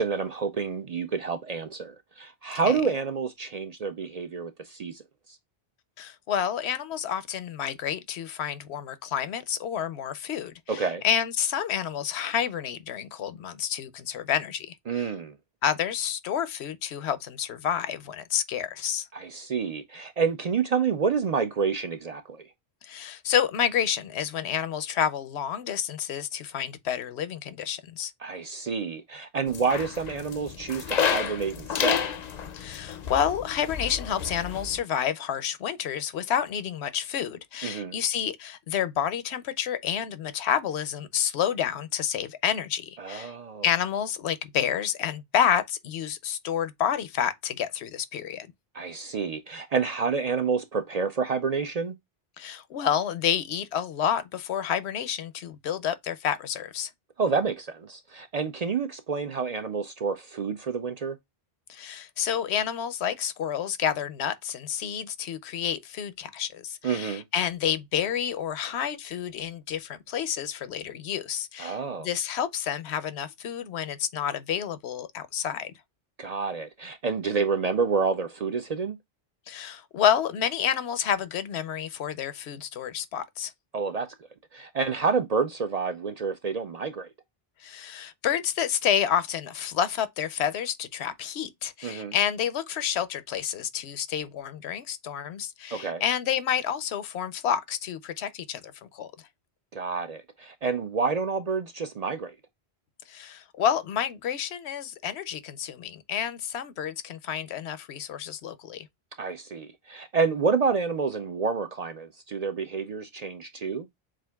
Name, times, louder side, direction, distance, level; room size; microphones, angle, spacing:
voice 1, 0.0-5.0 10.7-11.0 14.9-15.4 19.1-22.4 28.2-32.0 37.6-38.0 43.0-43.6 48.7-52.0 57.2-61.2 66.8-67.2 71.6-72.1 76.2-79.0 83.7-84.1 84.5-87.1 91.8-92.2 95.7-96.0 99.7-102.4 109.2-113.9, right 5 dB, 50° right, 0.5 m, -28 dB
voice 2, 6.0-15.1 15.6-19.1 22.8-28.1 32.5-43.3 43.6-48.5 52.4-56.9 61.7-75.7 79.5-83.5 87.6-98.6 98.9-99.1 103.1-108.9, left 9 dB, 85° left, 0.9 m, -29 dB
sound 1, 29.5-34.8, left 7 dB, 55° left, 0.5 m, -30 dB
7.4 x 2.5 x 2.2 m
omnidirectional pair, 1.1 m